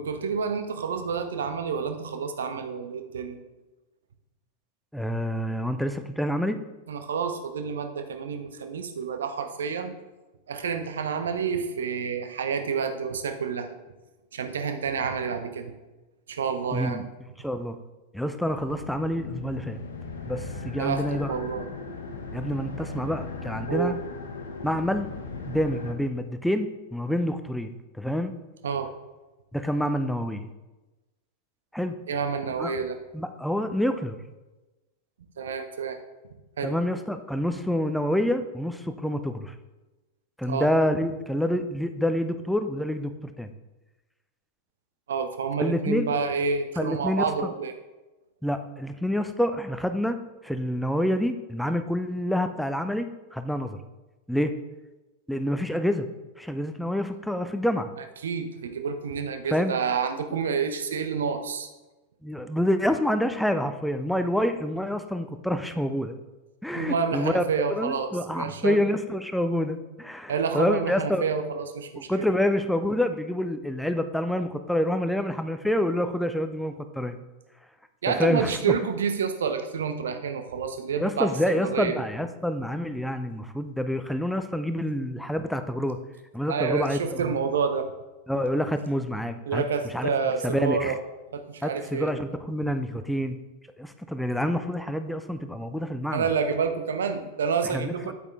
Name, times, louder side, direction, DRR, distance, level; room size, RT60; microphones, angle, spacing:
voice 1, 0.0-3.4 6.9-10.0 10.5-13.8 14.3-15.8 16.3-17.1 20.8-21.7 23.7-24.0 28.6-28.9 32.1-33.0 35.4-36.0 36.6-36.7 40.5-40.7 45.1-47.7 58.2-61.7 66.7-68.8 70.3-72.3 78.0-82.0 86.5-87.9 89.5-91.0 91.3-92.1 96.1-98.1, right 6 dB, 65° right, 8 dB, 0.8 m, -29 dB
voice 2, 4.9-6.6 16.7-17.0 17.4-17.8 18.1-19.8 20.2-21.4 22.3-24.0 24.6-25.1 25.5-28.3 29.5-30.5 31.7-32.0 32.6-32.7 33.1-34.2 36.6-39.5 40.4-43.5 45.6-46.1 46.8-47.5 48.4-50.2 50.4-53.8 54.3-54.5 55.3-56.1 56.4-57.9 59.5-59.7 62.2-66.2 66.6-67.4 67.7-71.2 72.0-77.2 78.1-78.6 81.0-86.0 86.3-87.3 88.3-89.6 89.9-90.1 90.4-90.9 91.6-93.4 93.8-96.3 97.6-98.1, equal, ahead, 9 dB, 0.6 m, -27 dB
sound 1, 18.4-25.9, left 4 dB, 65° left, 1.2 m, -38 dB
8.5 x 8.2 x 3.6 m, 1.1 s
figure-of-eight pair, 90°, 0 cm